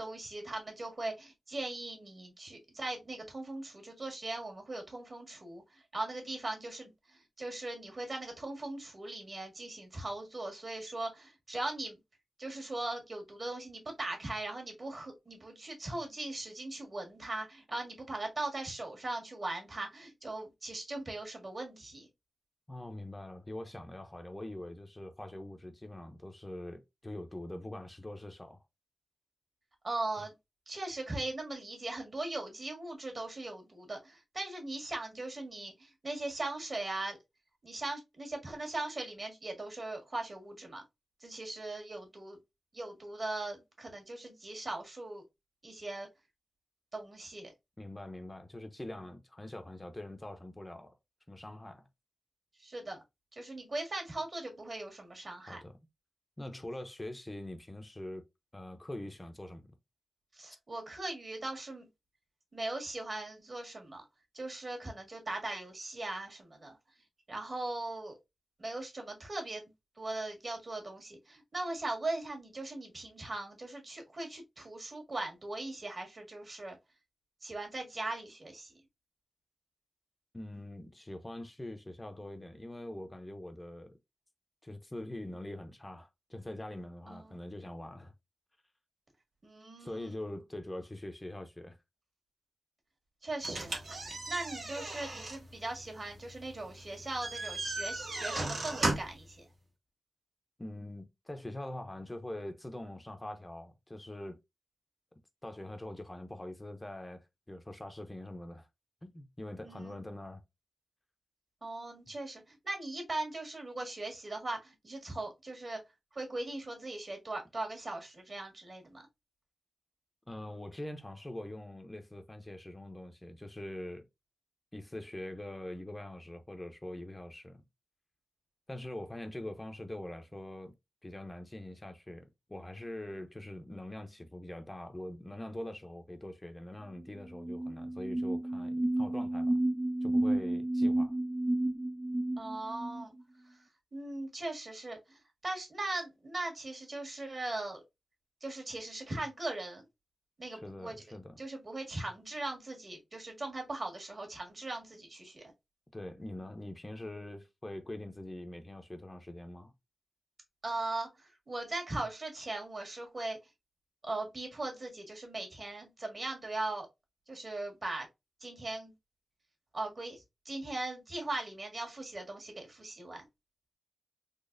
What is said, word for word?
东西，他们就会建议你去在那个通风橱就做实验，我们会有通风橱，然后那个地方就是就是你会在那个通风橱里面进行操作，所以说只要你就是说有毒的东西你不打开，然后你不喝，你不去凑近使劲去闻它，然后你不把它倒在手上去玩它，就其实就没有什么问题。哦，明白了，比我想的要好一点。我以为就是化学物质基本上都是就有毒的，不管是多是少。呃，确实可以那么理解，很多有机物质都是有毒的。但是你想，就是你那些香水啊，你香那些喷的香水里面也都是化学物质嘛？这其实有毒有毒的可能就是极少数一些东西。明白明白，就是剂量很小很小，对人造成不了什么伤害。是的，就是你规范操作就不会有什么伤害。好的，那除了学习，你平时呃课余喜欢做什么呢？我课余倒是没有喜欢做什么，就是可能就打打游戏啊什么的，然后没有什么特别多的要做的东西。那我想问一下你，就是你平常就是去会去图书馆多一些，还是就是喜欢在家里学习？嗯，喜欢去学校多一点，因为我感觉我的就是自律能力很差，就在家里面的话，可能就想玩，所以嗯，就对，主要去学学校学。确实。那你就是你是比较喜欢就是那种学校那种学学习的氛围感一些？嗯，在学校的话，好像就会自动上发条，就是到学校之后就好像不好意思再，比如说刷视频什么的，因为在很多人在嗯。那儿。哦，确实。那你一般就是如果学习的话，你是从就是会规定说自己学多少多少个小时这样之类的吗？嗯，我之前尝试过用类似番茄时钟的东西，就是一次学个一个半小时，或者说一个小时。但是我发现这个方式对我来说比较难进行下去，我还是就是能量起伏比较大，我能量多的时候我可以多学一点，能量低的时候就很难，所以就看看我状态吧，就不会计划。哦，嗯，确实是。但是那那其实就是就是其实是看个人那个不，我是的，觉是的。就是不会强制让自己就是状态不好的时候强制让自己去学。对，你呢？你平时会规定自己每天要学多长时间吗？呃，我在考试前我是会，呃，逼迫自己，就是每天怎么样都要，就是把今天，呃，规今天计划里面要复习的东西给复习完。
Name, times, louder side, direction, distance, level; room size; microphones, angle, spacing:
voice 1, 0.0-5.6 5.9-6.9 7.4-12.0 12.4-22.1 29.8-30.3 30.7-37.2 37.6-40.8 41.2-42.4 42.7-45.2 45.6-46.1 46.9-47.5 52.6-53.0 53.3-55.6 60.3-61.9 62.5-64.0 64.3-66.8 67.3-68.1 68.6-69.7 70.0-76.8 77.4-78.7 87.1-87.2 89.4-90.1 93.2-93.7 94.3-99.4 109.6-110.0 111.6-115.8 116.1-119.0 142.4-143.1 143.9-147.8 148.4-149.8 150.4-150.9 151.4-155.4 160.6-163.4 164.0-166.9 167.3-168.1 168.4-168.9 169.7-173.3, right 2 dB, 50° right, 1.7 m, -39 dB
voice 2, 22.7-28.6 30.2-30.3 47.8-51.0 51.3-51.9 55.4-55.8 56.4-58.2 58.5-59.7 80.3-83.9 84.6-88.1 89.8-91.8 100.6-104.4 105.4-108.7 109.0-110.4 120.3-124.0 124.7-127.6 128.7-130.7 131.0-139.6 140.0-141.2 150.5-151.4 155.9-159.7, left 1 dB, 20° left, 0.6 m, -43 dB
sound 1, 93.4-99.3, right 2 dB, 70° right, 1.5 m, -37 dB
sound 2, 137.0-137.1 137.3-143.0, right 1 dB, 25° right, 0.5 m, -31 dB
3.9 x 2.8 x 2.5 m
cardioid pair, 60°, 0 cm